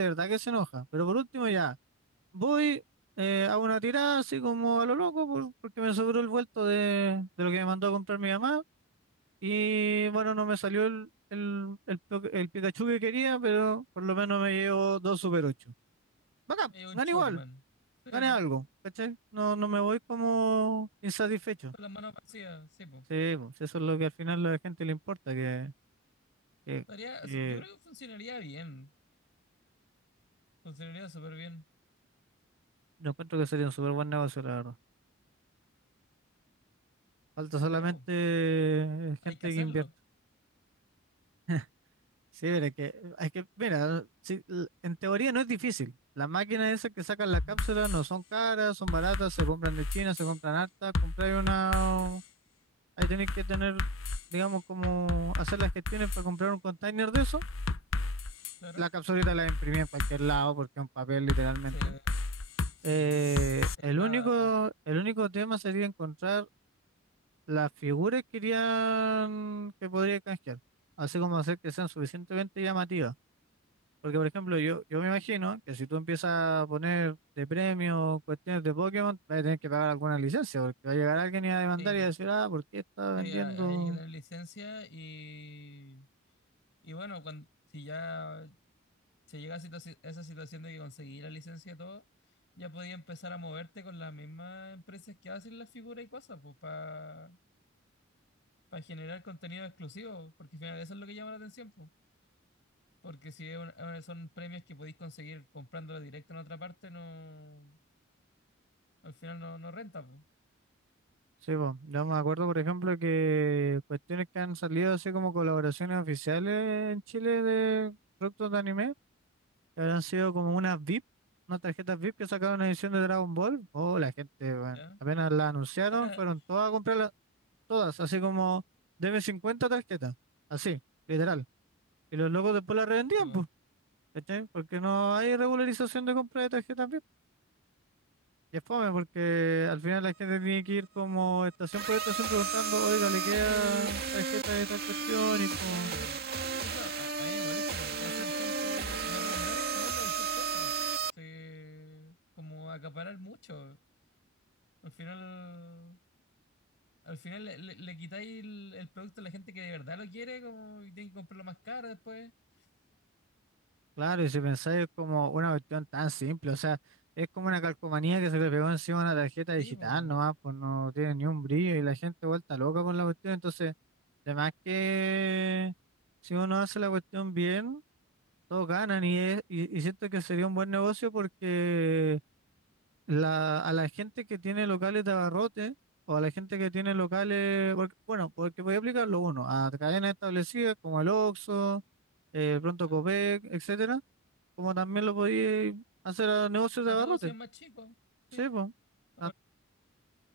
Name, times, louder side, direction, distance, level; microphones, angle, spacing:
voice 1, 0.0-1.8 2.3-2.8 3.2-8.6 9.4-15.5 16.5-17.4 18.1-18.6 19.0-21.7 23.1-25.7 26.7-26.8 27.2-27.6 33.0-34.7 37.4-39.8 41.5-41.6 42.4-52.2 53.0-53.8 54.3-57.4 58.8-61.9 62.8-66.5 67.5-70.6 71.0-73.1 74.0-84.0 111.5-118.9 119.8-121.0 121.5-127.1 127.7-128.6 129.0-130.1 130.5-130.8 131.1-131.4 132.1-133.5 134.1-137.0 138.5-145.9 164.0-166.8 167.2-173.7 174.3-175.7 176.2-177.8 178.5-182.2 183.1-185.7 186.1-191.8 192.3-194.0 194.6-197.3 198.4-198.7 199.2-199.3, right 4 dB, 80° right, 0.7 m, -30 dB
voice 2, 16.7-17.6 18.0-18.4 21.8-23.1 26.9-28.9 30.6-31.6 37.7-38.1 38.3-38.4 39.2-39.9 47.3-47.6 58.6-58.9 61.7-62.1 62.8-64.5 81.8-82.1 83.2-86.1 86.8-87.5 87.7-88.6 89.3-92.0 92.6-97.4 98.7-101.9 103.0-107.8 109.0-110.2 124.7-125.0 125.9-126.2 133.2-133.4 145.3-146.2 146.6-150.7 151.2-153.8 154.8-156.0 157.0-162.3 169.6-170.2 192.8-193.0 196.9-197.9 198.3-198.5 199.2-199.3, left 2 dB, 60° left, 6.2 m, -44 dB
sound 1, 47.3-48.0 48.9-50.3 50.9-52.1 53.0-54.3 54.8-56.2 57.1-58.5 59.2-60.4 61.3-63.7, left 3 dB, 85° left, 1.0 m, -32 dB
sound 2, 141.7-151.1, right 5 dB, 50° right, 2.2 m, -33 dB
head